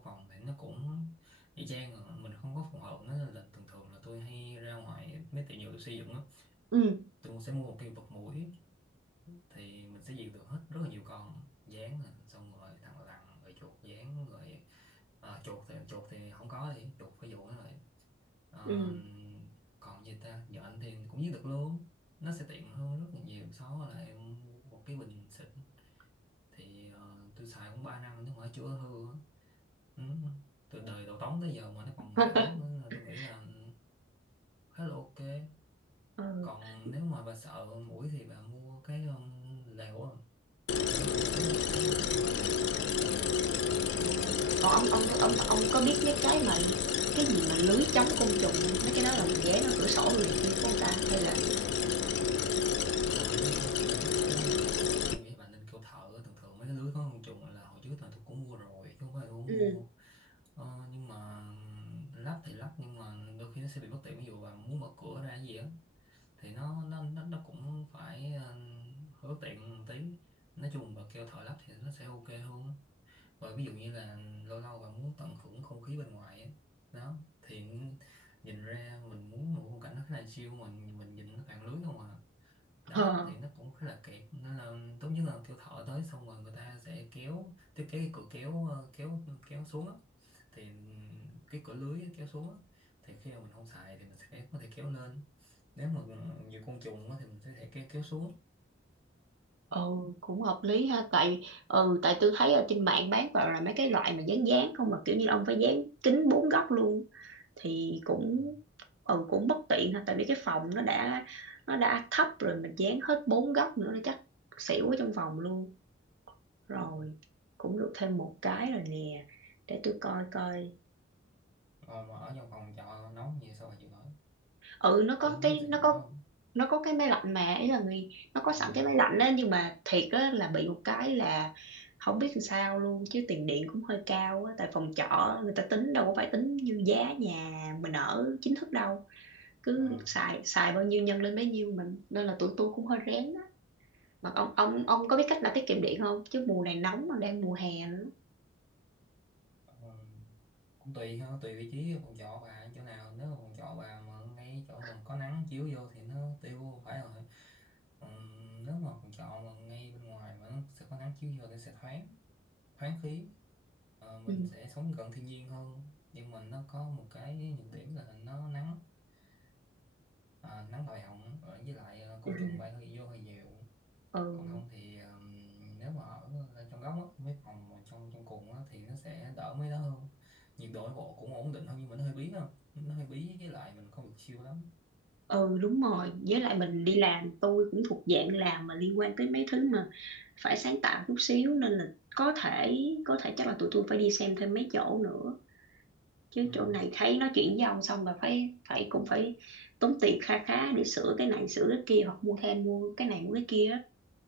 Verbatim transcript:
phòng thì nó cũng y chang mình không có phòng ồn á, là thường thường là tôi hay ra ngoài mấy tiệm nhựa sử dụng á, ừ. tôi sẽ mua một cây bật mũi thì mình sẽ diệt được hết rất là nhiều con dán, xong rồi thằng lằn, rồi chuột dán, rồi à, chuột thì chuột thì không có thì chuột phải dụ nó rồi. À, ừ. Còn gì ta, nhện thì cũng giết được luôn, nó sẽ tiện hơn rất là nhiều so với lại một cái bình xịn. Thì uh, tôi xài cũng ba năm nó mới chưa hư. Ừ. Từ đời Đạo Tống tới giờ mà nó còn tốt nữa, tôi nghĩ là khá là ok. Ừ. Còn nếu mà bà sợ mũi thì bà mua cái um, lèo á. Còn ông, ông, ông, ông có biết mấy cái mà cái gì mà lưới chống côn trùng, mấy cái đó là mình dán ở cửa sổ rồi này kia của ta hay là bạn nên kêu thợ. Thường thường mấy cái lưới có côn trùng là hồi trước là tôi cũng mua rồi chứ không phải tôi không ừ. mua. Ờ, nhưng mà lắp thì lắp nhưng mà đôi khi nó sẽ bị bất tiện, ví dụ bạn muốn mở cửa ra cái gì á thì nó nó nó, nó cũng phải hơi bất tiện một tí. Nói chung là kêu thợ lắp thì nó sẽ ok hơn. Rồi ví dụ như là lâu lâu bạn muốn tận hưởng không khí bên ngoài ấy, đó thì nhìn ra mình muốn một khung cảnh nó khá là chill, mình mình nhìn nó toàn lưới không à, đó à. Thì nó cũng khá là kẹt, nên là tốt nhất là kêu thợ tới xong rồi người ta sẽ kéo thiết kế cái cửa kéo kéo kéo xuống á, thì cái cửa lưới kéo xuống á, thì khi mà mình không xài thì mình sẽ có thể kéo lên, nếu mà nhiều côn trùng á thì mình sẽ thể kéo kéo xuống. Ừ, cũng hợp lý ha, tại ừ tại tôi thấy ở trên mạng bán vào là mấy cái loại mà dán dán không, mà kiểu như là ông phải dán kính bốn góc luôn thì cũng ừ cũng bất tiện ha, tại vì cái phòng nó đã nó đã thấp rồi, mình dán hết bốn góc nữa nó chắc xỉu ở trong phòng luôn. Rồi cũng được thêm một cái rồi nè, để tôi coi coi. Rồi mà ở trong phòng trọ nóng gì sao mà chịu nổi? Ừ, nó có cái nó có nó có cái máy lạnh mà, ý là người nó có sẵn cái máy lạnh á, nhưng mà thiệt á là bị một cái là không biết làm sao luôn, chứ tiền điện cũng hơi cao á, tại phòng trọ người ta tính đâu có phải tính như giá nhà mình ở chính thức đâu, cứ ừ. xài xài bao nhiêu nhân lên bấy nhiêu mình, nên là tụi tôi cũng hơi rén á. Mà ông ông ông có biết cách nào tiết kiệm điện không? Chứ mùa này nóng mà đang mùa hè nữa. Ừ, cũng tùy ha, tùy vị trí phòng trọ bà chỗ nào. Nếu mà phòng trọ bà mà ngay chỗ mà có nắng chiếu vô thì nó tiêu phải rồi. Ừ, nếu mà phòng trọ mà ngay bên ngoài mà nó sẽ có nắng chiếu vô thì sẽ thoáng thoáng khí. À, mình ừ. sẽ sống gần thiên nhiên hơn, nhưng mà nó có một cái nhược điểm là nó nắng à, nắng đòi họng, với lại côn trùng bay hơi vô hơi nhiều. Ừ. Còn không thì um, nếu mà ở trong góc á, mấy phòng trong trong cùng á, thì nó sẽ đỡ mấy đó hơn. Nhiệt độ bộ cũng ổn định hơn, nhưng mà nó hơi bí không? Nó hơi bí, với lại mình không được chill lắm. Ừ đúng rồi, với lại mình đi làm, tôi cũng thuộc dạng làm mà liên quan tới mấy thứ mà phải sáng tạo chút xíu, nên là có thể có thể chắc là tụi tôi phải đi xem thêm mấy chỗ nữa. Chứ chỗ này thấy nói chuyện với ông xong là phải phải cũng phải tốn tiền kha khá để sửa cái này sửa cái kia, hoặc mua thêm mua cái này mua cái kia á.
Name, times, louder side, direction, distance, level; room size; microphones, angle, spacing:
voice 1, 0.0-6.5 7.2-8.6 9.3-17.8 18.5-19.5 19.8-21.9 22.2-25.7 26.5-29.3 30.0-30.4 30.7-33.8 34.7-35.6 36.4-40.2 40.8-42.3 45.1-45.4 53.0-70.2 70.6-72.8 73.1-76.6 76.9-82.5 82.9-98.4 108.3-108.6 116.8-117.1 121.9-124.2 125.2-126.2 128.5-128.9 139.8-140.1 149.7-150.4 150.8-162.2 162.8-163.3 164.0-168.8 170.4-173.7 174.4-184.7 196.4-196.8, left 1 dB, 30° right, 1.5 m, -44 dB
voice 2, 6.7-7.0 18.7-19.0 32.2-32.5 33.2-33.3 36.2-36.5 44.0-46.8 47.1-51.4 59.5-59.8 82.9-83.3 99.7-108.6 109.1-114.2 114.6-115.7 116.7-117.1 117.6-119.2 119.7-120.7 124.6-126.0 126.5-139.3 139.7-143.5 144.2-148.1 154.8-154.9 164.3-164.5 172.3-172.6 174.1-174.6 185.3-195.4 196.3-203.8, right 4 dB, 75° right, 0.6 m, -30 dB
sound 1, 40.7-55.1, left 7 dB, 65° left, 0.3 m, -31 dB
3.6 x 2.4 x 2.8 m
head